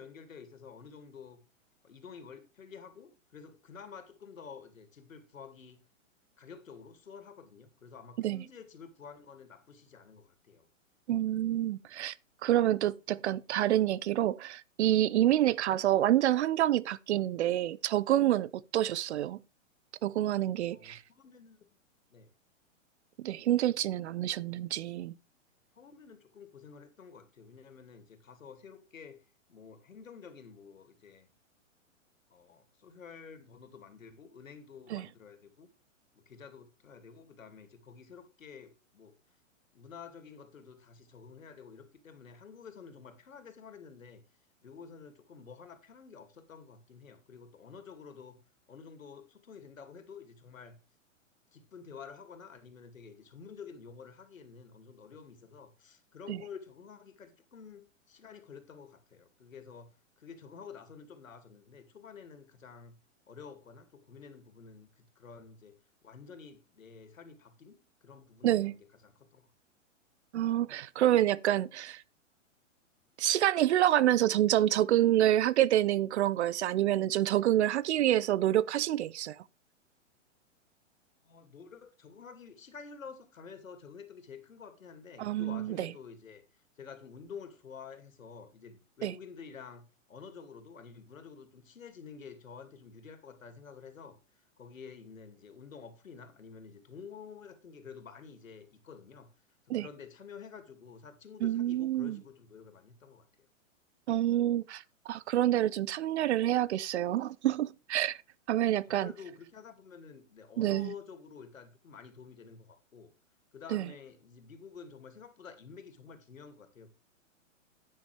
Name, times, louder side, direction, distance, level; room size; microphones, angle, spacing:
voice 1, 0.0-1.4 1.8-5.8 6.4-10.7 20.7-21.8 22.1-22.3 25.8-29.2 29.5-31.3 32.3-35.7 36.1-39.2 39.7-44.2 44.6-48.4 48.7-50.8 51.5-59.9 60.2-62.9 63.3-65.8 66.0-69.5 81.2-86.4 86.8-94.2 94.6-99.3 99.7-103.3 108.8-113.1 113.5-116.9, left 6 dB, 85° left, 2.5 m, -50 dB
voice 2, 11.1-12.1 12.4-19.4 20.0-21.0 23.2-25.1 34.9-35.0 56.3-56.4 68.4-68.7 70.3-72.0 73.2-79.4 85.2-85.9 89.0-89.1 99.7-99.9 101.4-102.2 104.1-108.2 108.5-109.1 110.6-110.9 113.7-113.9, right 13 dB, 60° right, 0.6 m, -27 dB
11.0 x 9.6 x 3.4 m
hypercardioid pair, 125°, 39 cm